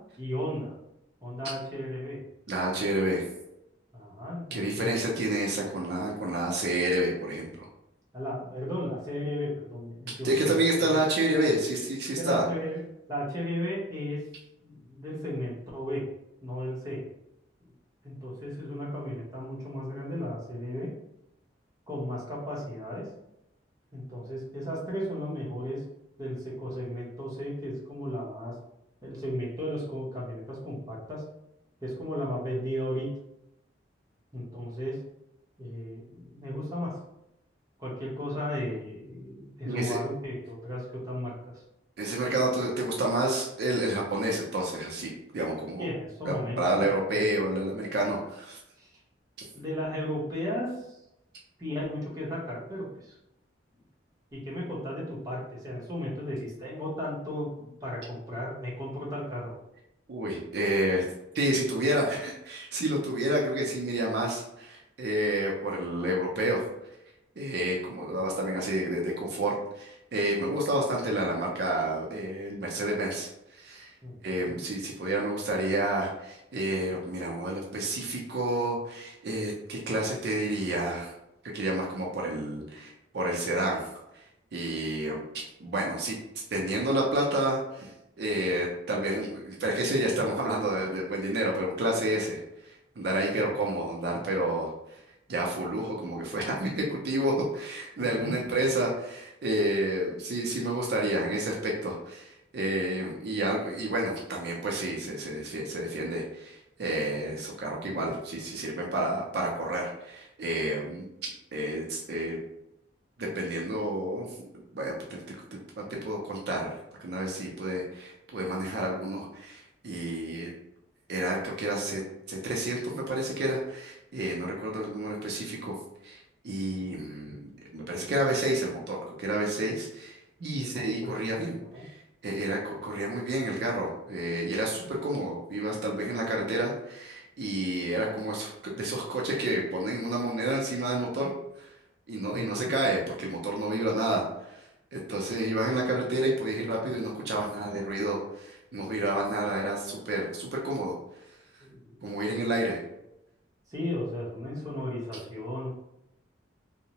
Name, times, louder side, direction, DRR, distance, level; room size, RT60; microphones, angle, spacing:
voice 1, 0.2-0.7 1.2-2.2 3.9-4.9 8.1-11.0 12.2-12.8 13.1-14.2 14.6-16.0 16.4-17.0 18.0-20.9 21.9-23.1 23.9-25.8 26.2-28.5 29.0-31.2 31.8-33.1 34.3-35.0 35.6-36.9 37.8-41.6 45.8-47.3 48.8-48.9 49.5-51.0 51.6-53.2 54.3-59.6 74.0-74.6 93.3-93.5 98.0-98.4 130.6-131.4 131.7-131.8 142.3-142.7 151.6-152.0 152.4-152.6 153.7-155.7, equal, 20° right, -5 dB, 0.7 m, -35 dB
voice 2, 2.5-3.2 4.5-7.7 10.2-12.4 39.6-40.0 42.0-45.9 46.2-48.6 60.1-61.0 61.3-66.6 67.4-73.9 74.2-81.1 81.5-83.9 84.5-85.2 85.6-86.2 86.5-87.9 88.2-95.0 95.3-112.4 113.2-114.3 114.7-120.5 121.1-122.0 122.3-125.7 126.0-131.9 132.2-141.3 141.6-141.7 142.1-144.6 144.9-150.9 152.0-152.8, right 1 dB, 60° right, -1 dB, 0.5 m, -30 dB
2.7 x 2.0 x 2.8 m, 0.84 s
head